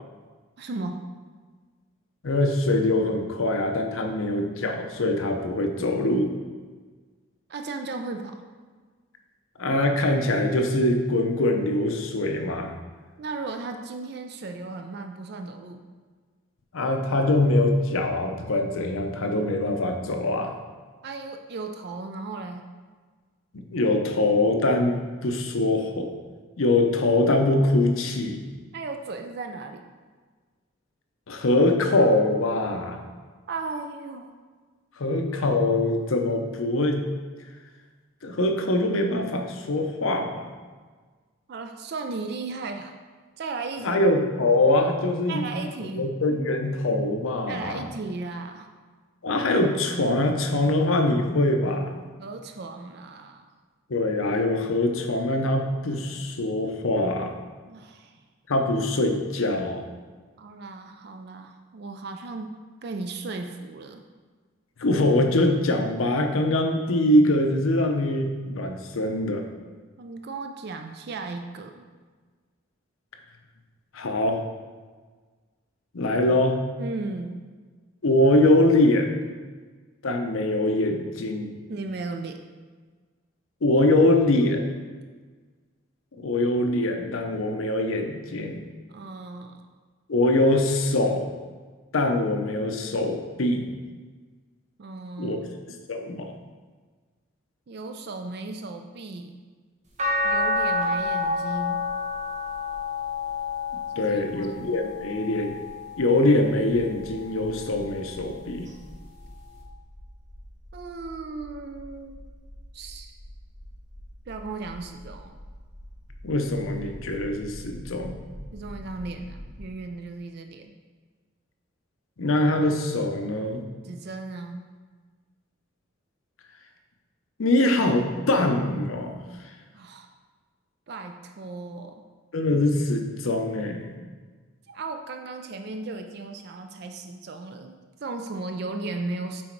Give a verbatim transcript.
什么？因为水流很快啊，但它没有脚，所以它不会走路啊，这样叫会跑。啊。它看起来就是滚滚流水嘛，那如果它今天水流很慢，不算走路。啊，它就没有脚啊，不管怎样，它都没办法走啊。啊，有有头，然后嘞，有头但不说话，有头但不哭泣，那有嘴是在哪里？河口嘛，哎呦，河口怎么不会？河口就没办法说话嘛。好了，算你厉害了。再来一题，它有头啊，就是再来一题，头的源头再来一嘛。题啦。啊，还有床啊，床的话你会吧？河床啦。对啊，有河床，但它不说话，它不睡觉。好啦好啦，我好像被你说服了。我就讲吧，刚刚第一个只是让你暖身的。你跟我讲下一个。好，来喽。嗯，我有脸，但没有眼睛。你没有脸。我有脸，我有脸，但我没有眼睛。嗯，我有手，但我没有手臂。我嗯，是什么？有手没手臂，有脸没眼睛，是这个对，有吗？脸没脸，有脸没眼睛，有手没手臂。嗯，不要跟我讲时钟，为什么你觉得是时钟？时钟一张脸啊，圆圆的就是一只脸。那他的手呢？指针啊。你好棒哦！拜托。真的是时钟哎。啊，我刚刚前面就已经有想要猜时钟了，这种什么有脸没有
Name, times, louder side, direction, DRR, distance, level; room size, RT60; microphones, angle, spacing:
voice 1, 0.6-1.0 7.5-8.4 13.2-15.8 21.0-22.6 28.7-29.9 33.5-34.3 41.5-42.9 43.4-44.0 45.3-46.1 47.5-48.7 52.2-53.5 57.6-58.2 60.4-64.0 70.0-71.8 76.8-77.4 81.7-82.4 88.9-89.7 94.8-95.4 97.7-99.3 100.2-101.8 103.9-104.7 110.7-112.3 112.7-113.1 114.3-115.4 118.5-120.7 123.8-124.7 129.7-130.1 130.9-132.0 134.7-139.4, right 3 dB, 50° right, 5 dB, 0.4 m, -36 dB
voice 2, 2.2-6.3 9.6-12.7 16.7-20.6 23.5-26.1 26.6-28.4 31.3-33.0 35.0-37.0 38.2-40.4 43.8-45.5 45.9-47.9 49.2-52.0 53.9-57.3 58.5-59.8 64.8-69.5 73.9-74.4 75.9-76.6 78.0-79.2 80.0-81.5 83.6-84.6 86.2-88.6 90.1-91.3 91.9-93.7 95.2-95.4 95.9-96.3 104.0-105.6 106.0-108.7 116.2-118.2 122.2-123.7 127.4-129.2 132.3-133.9, left 2 dB, 80° left, 4 dB, 0.7 m, -23 dB
sound 1, 100.0-106.3 106.9-108.2 109.6-109.7, left 2 dB, 35° right, 0.9 m, -29 dB
sound 2, 108.0-119.7, equal, 55° left, 1.2 m, -45 dB
6.2 x 4.1 x 4.5 m, 1.4 s
head